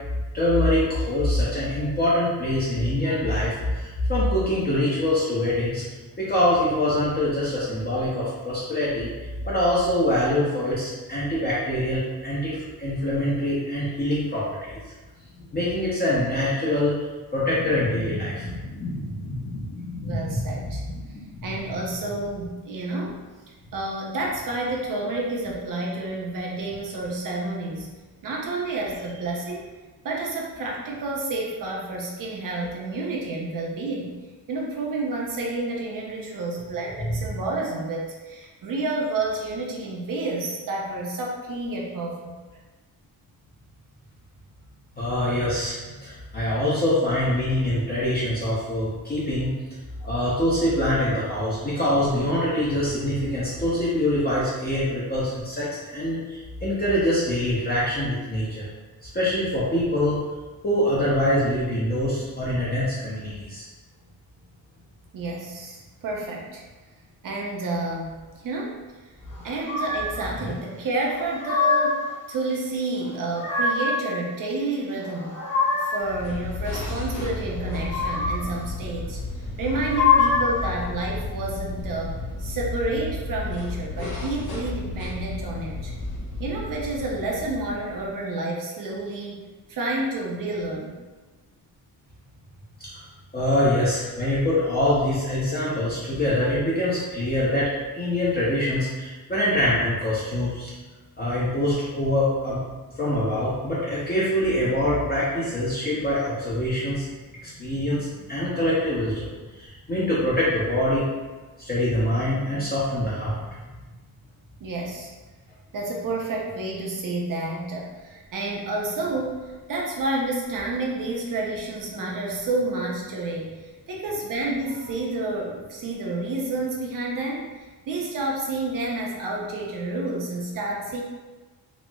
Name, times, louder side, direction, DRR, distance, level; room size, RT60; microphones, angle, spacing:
voice 1, 0.3-5.8 6.2-9.1 9.4-14.8 15.4-16.9 17.3-21.6 37.0-37.2 45.0-49.5 50.0-58.7 59.1-60.2 60.6-63.6 92.9-93.0 93.3-100.7 101.2-102.6 103.0-107.1 107.4-111.1 111.7-113.6, left 1 dB, 25° left, -9 dB, 0.5 m, -24 dB
voice 2, 20.0-20.8 21.4-23.2 23.7-27.9 28.2-29.7 30.0-34.1 34.5-42.4 65.1-66.6 67.2-68.8 69.4-75.4 75.8-85.9 86.4-89.4 89.7-91.0 114.6-115.1 115.7-131.0, right 2 dB, 60° right, -2 dB, 0.5 m, -30 dB
sound 1, 69.7-70.3 71.1-72.1 73.1-74.1 75.0-76.1 77.7-78.5 79.6-80.7, left 5 dB, 65° left, 0.7 m, -24 dB
sound 2, 76.0-88.2, left 2 dB, 85° left, 1.0 m, -33 dB
4.1 x 2.0 x 2.2 m, 1.3 s
wide cardioid pair, 165°, 37 cm